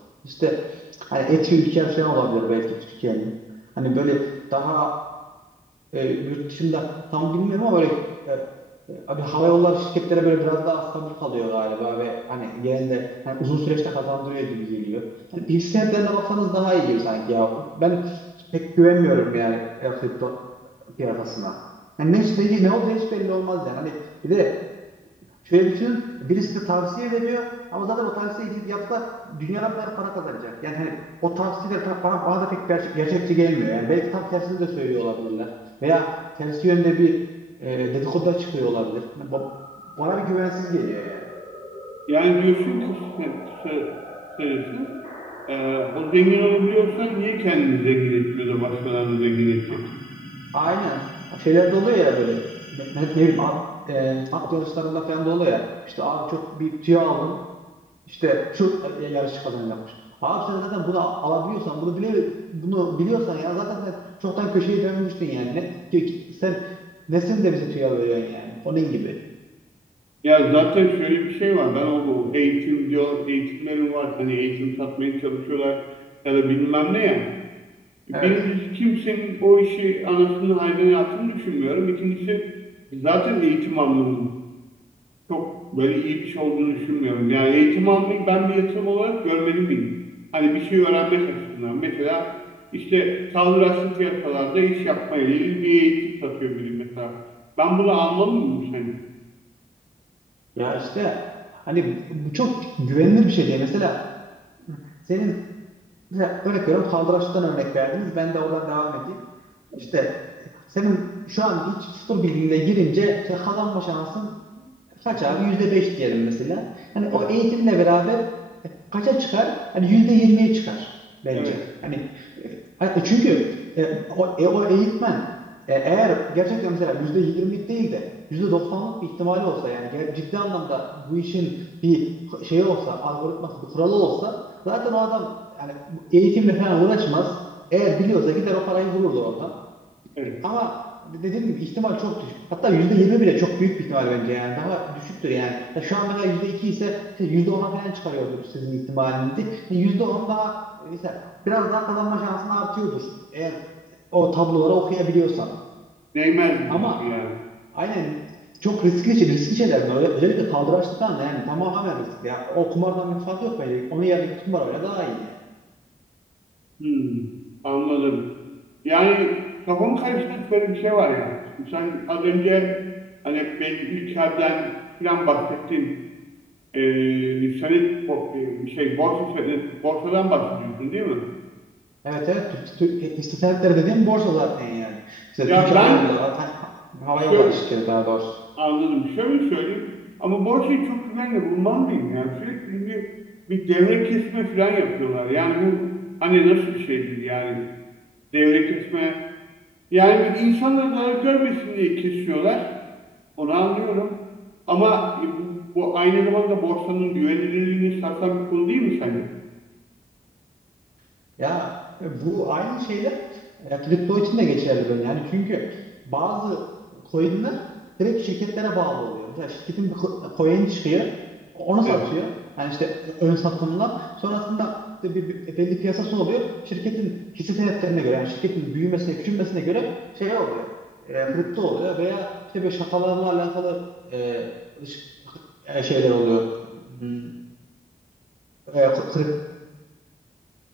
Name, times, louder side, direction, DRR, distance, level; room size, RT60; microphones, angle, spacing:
voice 1, 0.2-0.8 1.1-2.6 3.0-3.3 3.8-4.9 5.9-8.0 8.3-8.4 8.9-15.1 15.3-18.2 18.5-20.4 21.0-21.6 22.0-24.0 24.2-24.5 25.4-30.9 31.2-35.5 35.8-36.1 36.4-37.2 37.6-39.5 40.0-41.2 49.7-49.8 50.5-51.0 51.3-52.4 52.7-57.4 58.1-59.8 60.2-63.9 64.2-66.7 67.1-69.1 78.1-78.3 100.6-101.2 101.5-104.0 104.7-104.8 105.1-105.4 106.1-109.2 109.8-110.1 110.7-114.6 115.0-118.2 118.9-120.9 121.2-123.5 123.7-125.3 125.7-128.0 128.3-134.4 134.6-137.3 137.7-139.5 140.4-140.8 141.0-151.2 151.4-153.6 154.1-155.5 156.7-157.0 157.7-158.2 158.6-165.3 182.0-186.5 186.9-188.4 211.4-211.7 212.0-213.2 213.6-215.8 216.1-216.6 217.1-217.6 218.0-221.1 221.5-222.3 222.6-224.8 225.0-229.9 230.1-230.7 231.0-232.3 232.5-233.8 234.1-234.5 234.8-235.0 235.2-235.4 235.6-236.5 236.9-237.3 238.7-239.4, right 2 dB, 65° right, -2 dB, 1.1 m, -22 dB
sound 1, 39.3-54.4, equal, 55° left, 3.0 m, -39 dB
voice 2, 42.1-43.4 43.6-43.9 44.4-44.9 45.5-49.8 70.2-75.8 76.2-77.2 78.1-82.5 82.9-84.3 85.3-89.9 90.3-92.3 92.7-97.2 97.6-99.0 109.7-109.9 115.3-115.4 117.1-117.2 121.3-121.6 140.2-140.4 156.1-157.4 166.8-167.3 167.6-168.3 168.8-169.4 169.7-171.4 171.7-172.8 173.2-174.7 175.0-175.9 176.7-181.3 185.5-186.0 187.3-187.6 188.6-189.9 190.2-193.1 193.5-195.9 196.2-197.7 198.3-199.2 199.9-202.7 203.4-204.2 204.7-209.3 221.9-222.0, right 2 dB, 45° right, 2 dB, 1.6 m, -21 dB
13.5 x 9.0 x 4.4 m, 1.2 s
wide cardioid pair, 45°, 15 cm